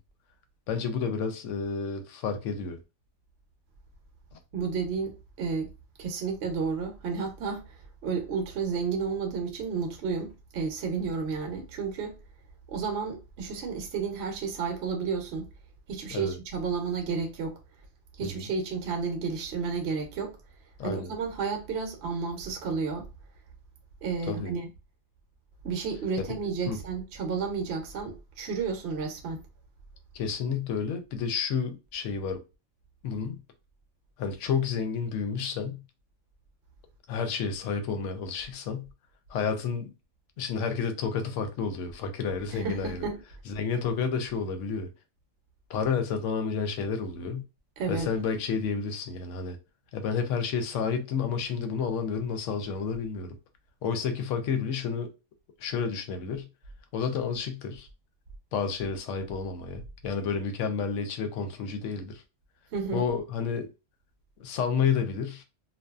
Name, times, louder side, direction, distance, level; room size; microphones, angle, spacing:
voice 1, 0.7-2.8 16.1-16.4 18.2-18.5 20.8-21.1 24.3-24.5 26.7-26.8 30.1-32.4 33.0-33.4 34.2-35.8 37.1-38.9 39.3-39.9 40.4-43.1 43.5-44.9 45.7-47.4 47.9-49.6 49.9-53.4 53.8-55.1 55.6-56.5 56.9-57.9 58.5-62.2 62.9-63.7 64.4-65.4, left 6 dB, 90° left, 0.9 m, -30 dB
voice 2, 4.5-5.7 6.0-12.1 12.7-15.5 15.9-17.6 18.2-20.3 20.8-23.1 24.0-24.7 25.6-29.4 42.5-43.2 47.8-48.1 62.7-63.0, right 5 dB, 65° right, 0.9 m, -32 dB
2.6 x 2.2 x 2.3 m
omnidirectional pair, 1.2 m